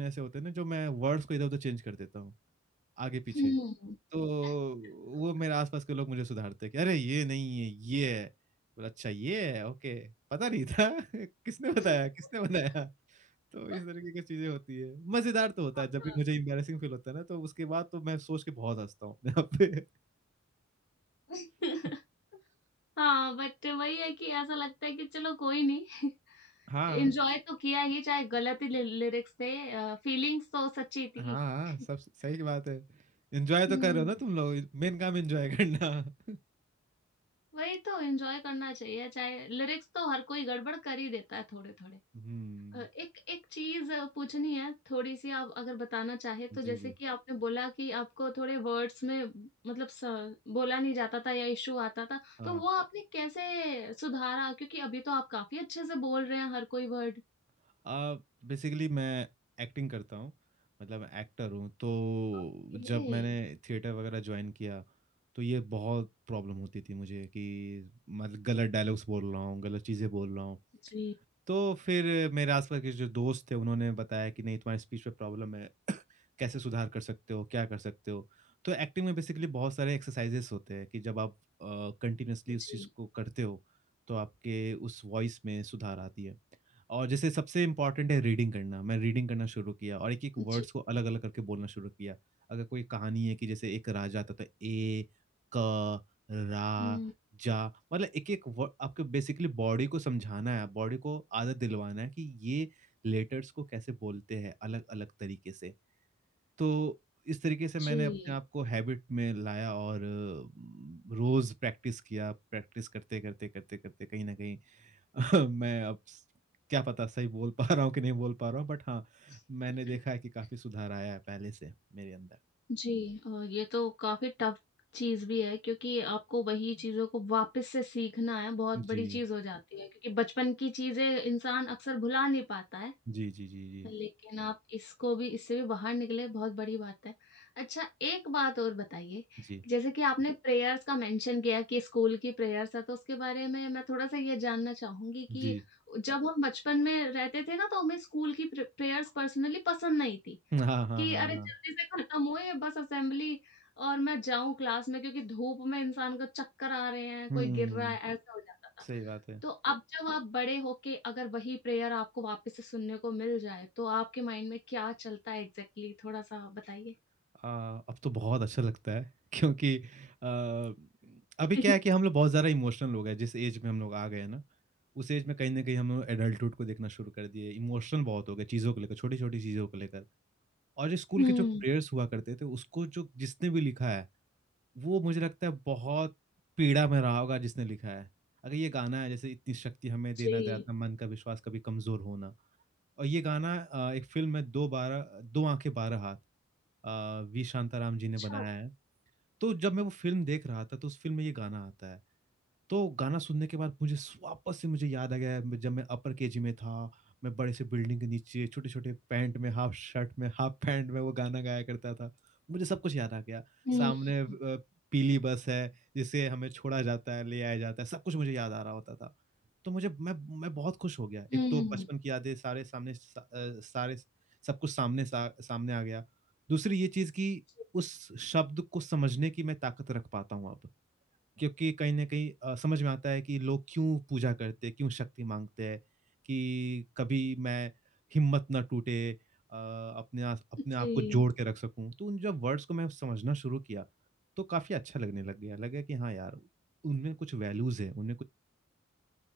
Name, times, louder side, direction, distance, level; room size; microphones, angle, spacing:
voice 1, 0.0-2.3 3.0-3.5 4.1-8.3 8.8-12.9 13.5-19.8 26.7-27.1 31.2-32.8 33.3-36.4 42.1-42.8 46.6-46.9 52.4-52.6 57.8-59.3 59.6-60.3 60.8-64.8 65.4-70.6 71.5-76.0 76.4-78.2 78.6-81.3 81.6-83.6 84.1-86.4 86.9-92.2 92.5-95.0 95.5-96.0 96.3-97.0 97.4-102.7 103.0-105.7 106.6-106.9 107.3-114.6 115.1-116.2 116.7-122.3 128.7-129.2 133.1-133.9 139.4-139.6 145.3-145.6 150.5-151.5 157.3-158.0 158.8-159.4 167.4-174.4 175.0-180.0 180.8-184.1 184.8-186.1 186.6-188.1 188.4-192.3 193.0-196.2 196.8-198.7 199.4-202.0 202.7-206.9 207.2-212.1 212.5-213.4 213.8-214.6 214.9-219.1 219.6-224.0 224.4-226.0 226.5-227.4 227.7-230.6 231.4-235.8 236.3-237.7 238.1-239.2 239.5-240.4 240.7-243.8 244.4-246.4 246.8-248.2, right 4 dB, 35° right, 0.5 m, -33 dB
voice 2, 3.3-4.0 4.4-4.5 11.8-11.9 13.7-13.8 16.0-16.2 21.3-22.0 23.0-26.5 26.9-31.4 31.6-31.7 33.7-34.1 37.5-42.0 42.7-57.1 62.3-62.4 62.7-63.3 70.9-71.1 82.7-82.9 90.4-90.6 96.8-97.1 107.8-108.3 122.7-124.6 124.9-132.9 133.8-145.5 145.9-150.4 151.0-158.4 159.0-159.1 159.4-166.9 171.7-171.8 181.2-181.6 190.2-190.6 198.2-198.4 213.7-214.0 221.3-221.9 240.8-241.2, left 2 dB, 55° left, 0.9 m, -34 dB
6.0 x 3.8 x 2.3 m
head